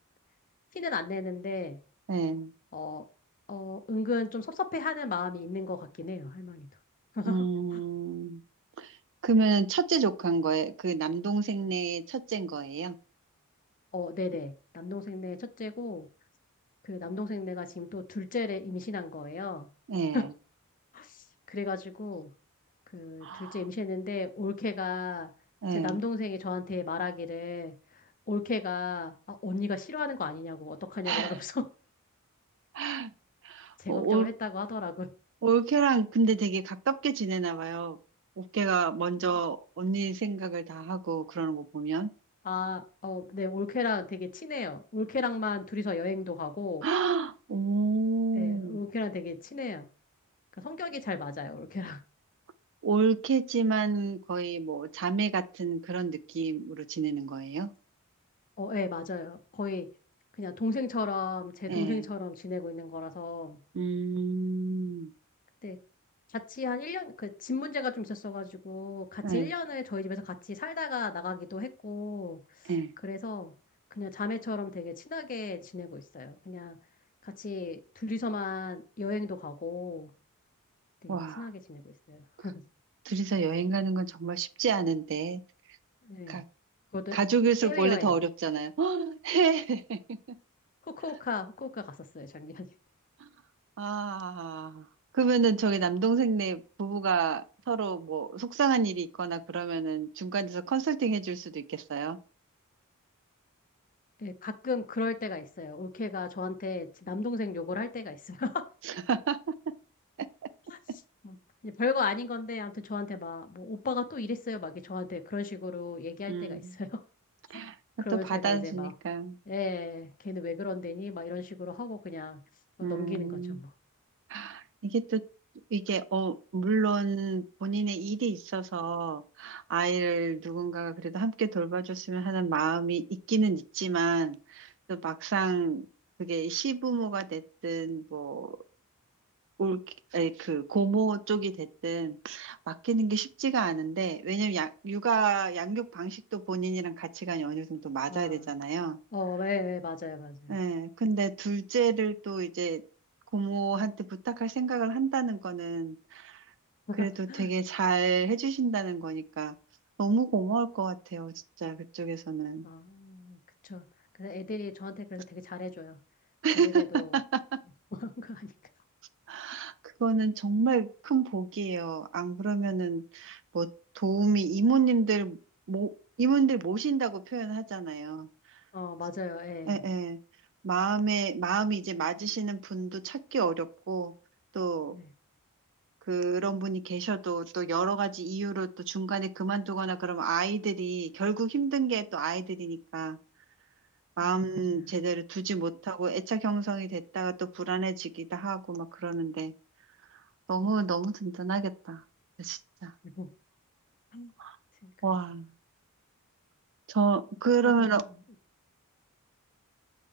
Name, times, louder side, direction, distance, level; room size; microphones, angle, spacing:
voice 1, 0.7-1.8 2.7-3.0 3.5-6.7 7.1-7.4 7.7-7.8 13.9-16.1 16.8-19.7 20.1-20.3 20.9-21.1 21.5-22.3 22.9-25.3 25.7-31.6 33.8-35.1 42.4-46.9 48.3-49.9 50.6-52.0 58.6-59.9 60.4-63.6 65.6-65.8 66.3-72.7 73.0-73.5 73.9-76.8 77.2-80.1 81.0-82.6 86.0-86.4 86.9-87.2 87.6-88.1 90.9-92.7 104.2-108.7 110.7-110.8 111.2-111.4 111.6-117.0 117.5-117.6 118.0-118.9 119.5-122.4 122.8-123.7 148.1-148.5 149.1-150.6 156.9-157.5 162.6-163.8 164.2-166.0 166.5-167.2 167.9-168.5 178.7-179.8 184.9-185.1 194.2-194.9 203.0-203.3 204.1-204.3 204.8-204.9 207.8-208.0, left 3 dB, 40° left, 0.6 m, -35 dB
voice 2, 2.1-2.5 7.2-8.4 8.8-8.9 9.2-13.0 19.9-20.3 23.2-23.6 25.6-26.0 31.0-31.4 32.7-33.1 33.4-34.3 35.4-38.0 38.4-42.1 46.8-48.8 52.8-57.7 61.7-62.1 63.7-65.1 69.2-69.5 72.7-72.9 81.1-81.5 83.1-85.4 86.3-86.4 87.1-90.2 93.2-93.3 93.8-94.9 95.1-102.2 109.1-109.4 116.3-116.7 117.5-117.7 118.1-119.4 122.8-123.6 124.3-125.2 125.7-135.9 136.2-138.6 139.6-139.8 140.1-149.0 150.5-152.8 153.3-156.4 157.0-159.6 160.0-162.7 166.4-167.4 169.3-169.7 170.0-173.7 174.0-175.4 175.7-175.9 176.2-178.3 179.7-180.2 180.6-184.1 184.5-185.0 186.1-193.2 194.2-199.5 200.5-202.0 202.4-202.9 204.4-204.6 205.0-205.5 206.9-208.0, right 5 dB, 60° right, 0.5 m, -29 dB
7.6 x 3.7 x 3.4 m
head